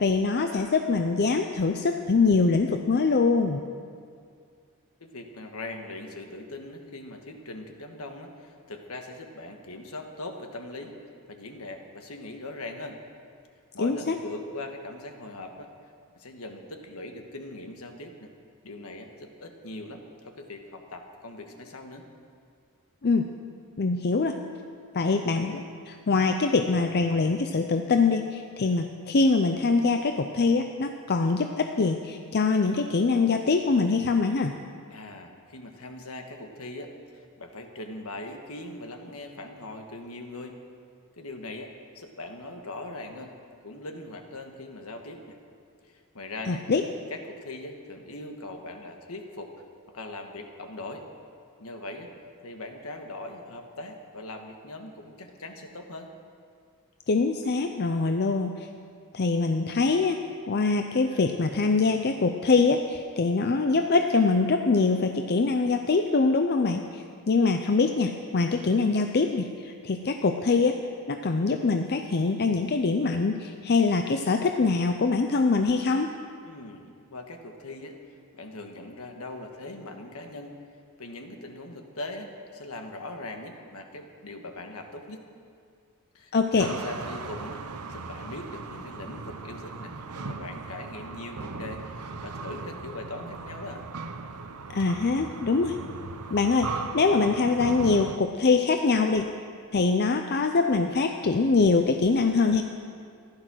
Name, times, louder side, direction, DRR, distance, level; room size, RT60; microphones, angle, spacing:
voice 1, 0.0-3.6 13.8-14.2 23.0-23.3 23.8-24.3 24.9-34.5 46.5-46.8 57.1-58.7 59.1-60.2 60.5-70.7 71.1-76.1 86.3-86.7 94.7-95.8 96.3-99.3 99.7-102.6, left 4 dB, 45° left, 5 dB, 0.5 m, -24 dB
voice 2, 5.0-11.0 11.3-13.0 13.7-15.7 16.2-18.3 18.6-22.0 34.9-40.6 41.2-43.3 43.6-45.4 45.9-46.6 47.1-49.5 49.9-51.0 51.6-52.1 52.4-56.1 76.4-78.0 78.3-80.5 81.0-85.2 86.1-87.6 87.9-93.8, left 2 dB, 70° left, 4 dB, 1.5 m, -40 dB
sound 1, 86.6-98.2, right 4 dB, 85° right, 0.8 m, -38 dB
15.0 x 11.5 x 6.3 m, 2.2 s
head